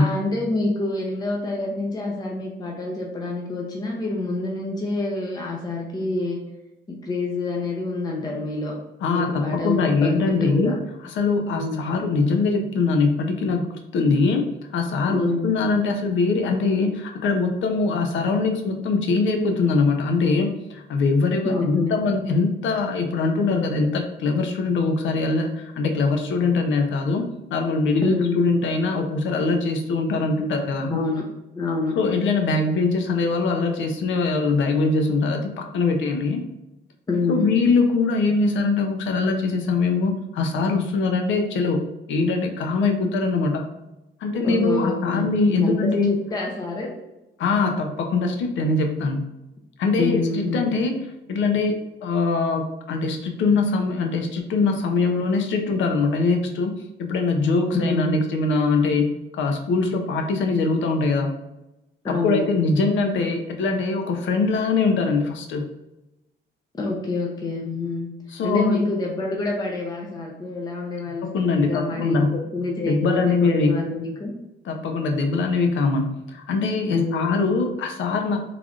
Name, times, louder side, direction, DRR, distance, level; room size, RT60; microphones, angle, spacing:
voice 1, 0.0-6.4 6.9-8.8 9.1-10.7 11.5-11.8 15.1-15.5 21.4-22.0 28.0-28.4 30.9-31.2 31.5-32.0 37.1-37.5 44.4-45.3 45.6-46.9 50.0-50.8 57.7-58.2 62.0-62.5 66.7-68.1 68.4-71.3 71.6-74.3 76.9-77.5, left 3 dB, 20° left, -1 dB, 0.5 m, -27 dB
voice 2, 9.0-10.7 11.1-13.6 13.9-14.5 14.7-30.9 31.9-36.4 37.3-43.6 44.2-46.1 47.4-49.2 49.8-51.0 51.3-61.3 62.1-65.7 68.3-68.8 71.2-72.4 72.9-73.8 74.7-78.4, left 3 dB, 70° left, 4 dB, 0.5 m, -22 dB
3.2 x 2.4 x 2.4 m, 0.94 s
cardioid pair, 90°, 20 cm